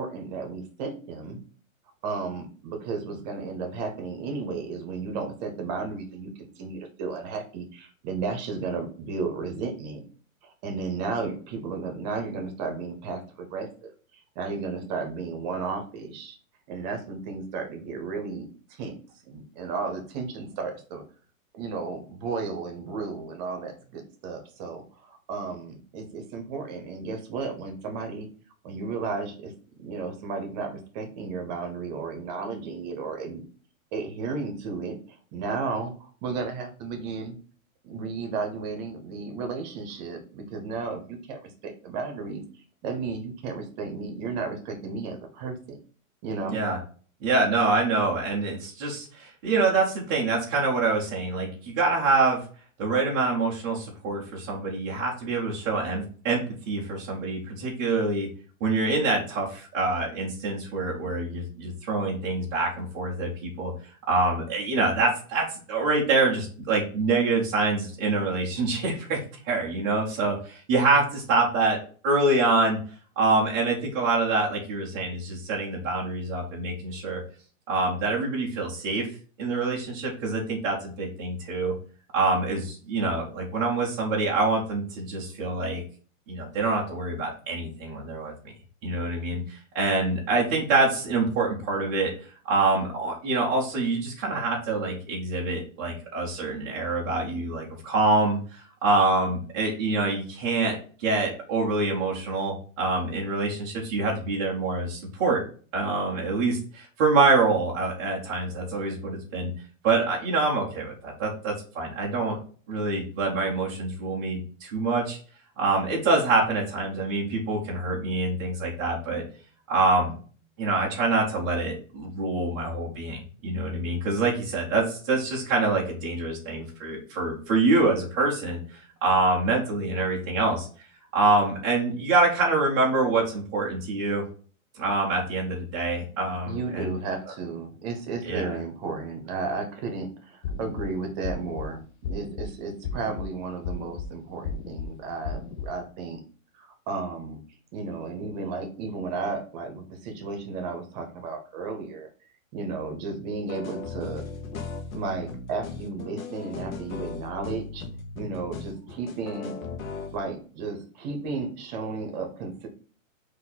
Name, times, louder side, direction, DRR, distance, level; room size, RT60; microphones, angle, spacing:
voice 1, 0.0-1.4 2.0-10.0 10.4-13.7 14.4-16.4 16.7-18.9 19.3-21.0 21.5-28.3 28.6-29.5 29.8-33.4 33.9-35.0 35.3-37.4 37.8-42.4 42.8-45.8 46.2-46.6 136.5-146.2 146.5-147.4 147.7-152.1 152.5-154.2 154.9-157.9 158.1-159.6 160.1-162.7, right 4 dB, 30° right, 6 dB, 0.8 m, -33 dB
voice 2, 47.2-52.4 52.8-56.4 56.7-58.3 58.6-63.7 64.1-69.2 69.5-71.8 72.0-72.8 73.2-77.2 77.7-79.1 79.4-81.7 82.1-85.8 86.3-88.3 88.8-89.4 89.7-92.1 92.5-105.4 105.7-109.5 109.8-112.4 112.7-115.2 115.6-119.2 119.7-120.2 120.6-128.6 129.0-130.7 131.1-134.2 134.8-137.0 138.2-138.6, right 3 dB, 15° right, -6 dB, 0.4 m, -25 dB
sound 1, 140.4-140.9 141.2-141.7 142.0-142.5 142.8-143.3 143.6-144.1 144.4-144.9 145.2-145.7, left 5 dB, 50° left, 0.6 m, -33 dB
sound 2, 153.5-160.2, left 5 dB, 70° left, 1.0 m, -37 dB
3.9 x 2.7 x 4.1 m, 0.41 s
hypercardioid pair, 150°, 42 cm